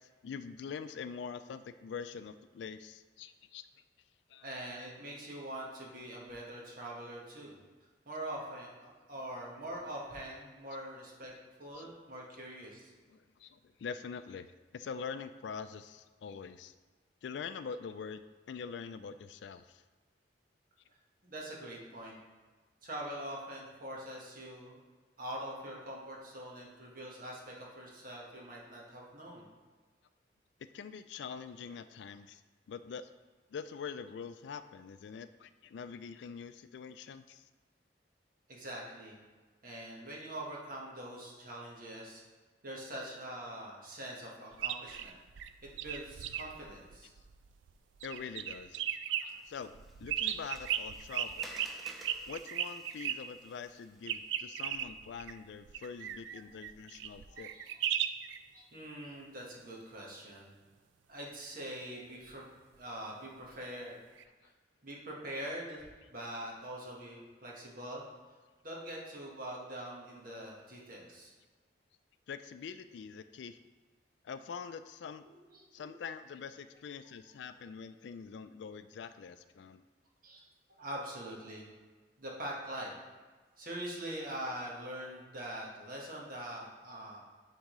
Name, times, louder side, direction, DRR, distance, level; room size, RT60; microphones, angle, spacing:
voice 1, 0.0-3.6 4.3-4.5 11.8-11.9 13.1-14.5 14.7-16.7 17.2-18.2 18.5-19.8 30.7-32.4 32.7-33.1 33.5-37.4 48.0-48.8 49.2-49.7 50.0-51.6 52.3-57.5 72.3-73.6 74.2-75.2 75.7-79.8, left 6 dB, 70° left, 12 dB, 0.3 m, -44 dB
voice 2, 4.4-7.5 8.0-11.3 11.6-12.9 21.2-22.2 22.8-24.8 25.2-29.5 38.5-39.2 39.6-42.2 42.6-45.1 45.8-47.1 57.3-57.7 58.5-60.5 61.1-62.4 62.8-64.0 64.8-68.0 68.6-71.3 75.2-75.9 80.2-80.4 80.8-81.7 82.2-82.9 83.6-87.2, right 1 dB, 50° right, -3 dB, 1.3 m, -43 dB
Florida Mockingbird in my backyard, 44.5-47.7 48.0-49.2 49.7-53.2 54.1-58.4 64.2-64.3, right 10 dB, 85° right, 0.3 m, -36 dB
Water, 49.2-54.6, equal, ahead, 0.5 m, -55 dB
10.0 x 3.7 x 3.1 m, 1.4 s
head